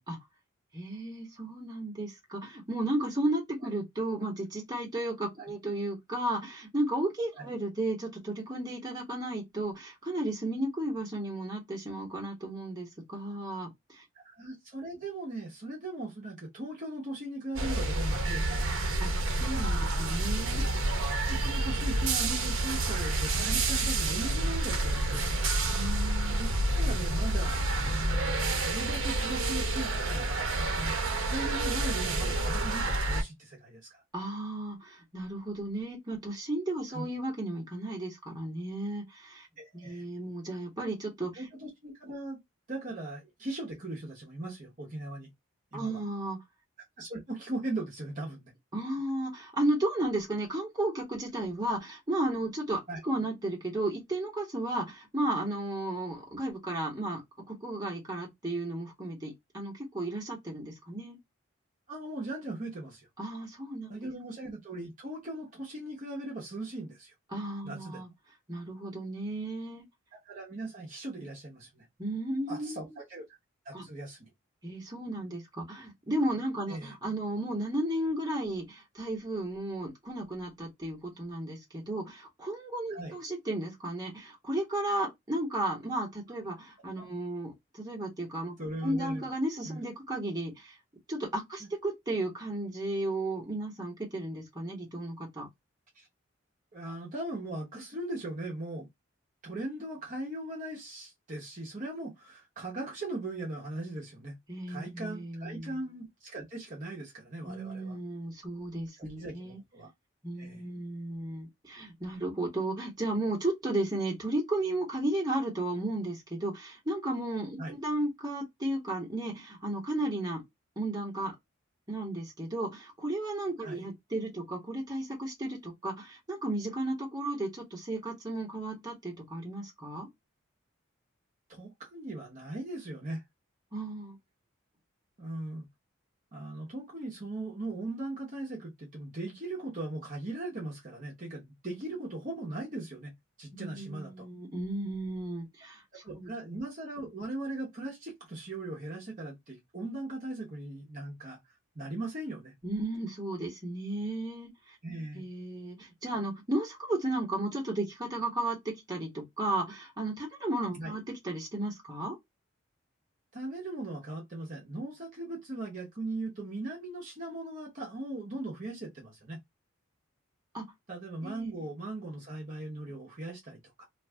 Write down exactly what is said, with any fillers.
あ、へえ、そうなんですか。もうなんかそうなってくると、まあ、自治体というか国というか、なんか大きいレベルでちょっと取り組んでいただかないと、かなり住みにくい場所にもなってしまうかなと思うんですが。あ、それでもね、それでもおそらく東京の都心に比べればとても低いと思います。あ、そうなんですね。東京の都心はあの小さい働いた人に同じぐらいだったので、うーん。そしたらね、まだ、それだけ暮らしやすいっていうのは、ね、それぐらい前でもまだ風の中で涼しいって世界ですから。ああ、なるほどね。まあ、都心ではうん。そういうわけにもいかないですからね。ええええ。え、もうじゃあやっぱりちょっと。東京都心から、だから避暑で来る人たちもいますよ、沖縄に、あ今は。あ。それも気候変動ですよね、多分ね。ああ、あの、どうなんですかね、観光客自体は、まあ、あの、ちょっとはい。暑くはなってるけど、一定の数は、まあ、あの、外部から、まあ、国外からっていうのも含めて、あの、結構いらっしゃってるんですかね？あ、もうじゃんじゃん増えてますよ。ああ、そうなんです。先ほど申し上げた通り、東京の都心に比べれば涼しいんですよ、あ夏でも。あ、なるほどね。だから皆さん避暑でいらっしゃいますよね。うー暑さをん。避けるため、あ、夏休み。ええ、そうなんですか。でもなんかね、ええ。あの、もうななねんぐらい台風も来なくなったっていうことなんですけど、今後のはい。見通しっていうんですかね、これからなんか、まあ、例えば、あの、例えばっていうか、もうそれは温暖化ね、がね、進んでいく限り、ちょっと悪化していくっていう感じを皆さん受けてるんですかね、離島の方。あの、多分もう悪化するんでしょうね。もう、トレンドは変えようがないしですし、それはもう科学者の分野の話ですよね。え体感体感え。しかでしかないですからね、う我々は。ーん、そうです先々のね。ことは。うーええ。ん、なるほど。じゃあもうちょっとですね、取り組みも限りがあるとは思うんですけど、なんかもうはい。温暖化っていうかね、あのかなりな温暖化なんですけど、これはなんかはい。やってるとか、これ対策してるとか、なんか身近なところでちょっと生活も変わったっていうとこありますか？特にはないですよね。ああ、うん。あの、特にそのの温暖化対策って言っても、できることはもう限られてますからね。ていうか、できることほぼないですよね、ちっうちゃな島だと。ーん、うーん、そ例えば、プラうです。今更我々がプラスチックの使用量を減らしたからって、温暖化対策になんかなりませんよね。うーん、そうですね。ええ。ええ、じゃあ、あの、農作物なんかもちょっと出来方が変わってきたりとか、あの、食べるものもはい。変わってきたりしてますか？食べるものは変わってません。農作物は逆に言うと、南の品物がたをどんどん増やしてってますよね。あ、例えばええ、マンゴーマンゴーの栽培の量を増やしたりとか。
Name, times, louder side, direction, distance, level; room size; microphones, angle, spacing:
voice 1, 0.7-14.0 19.0-20.6 25.7-26.6 34.1-39.5 39.7-41.4 45.7-46.4 48.7-57.2 57.5-61.2 63.2-63.9 67.3-68.1 68.5-69.8 72.0-73.0 73.7-73.9 74.6-88.5 88.8-90.8 91.1-95.5 104.5-105.8 107.4-109.6 110.2-120.4 120.8-121.3 121.9-130.1 133.7-134.2 143.5-145.8 146.2-146.3 152.6-154.8 155.1-162.2 170.5-170.7 171.2-171.6, right 1 dB, 20° right, 1.1 m, -34 dB
voice 2, 14.1-18.5 21.3-25.5 26.3-30.3 30.5-34.0 36.9-37.1 39.6-40.0 41.4-42.4 42.7-45.3 45.7-46.0 47.0-48.5 52.9-53.0 61.9-63.1 63.9-67.1 67.6-68.0 70.1-71.9 72.5-73.3 73.6-74.3 76.7-76.9 82.9-83.2 87.0-87.1 88.6-89.3 89.6-89.8 91.6-91.7 95.9-96.1 96.7-98.9 99.4-104.4 104.7-108.0 109.0-109.9 110.4-110.7 117.6-117.8 123.6-123.9 131.5-133.2 135.2-135.7 136.3-144.3 146.0-151.4 151.7-152.5 154.8-155.2 160.7-160.9 163.3-169.4 170.9-173.8, right 2 dB, 35° right, 0.9 m, -39 dB
sound 1, 17.6-33.2, right 2 dB, 70° right, 0.8 m, -29 dB
2.5 x 2.4 x 3.3 m
head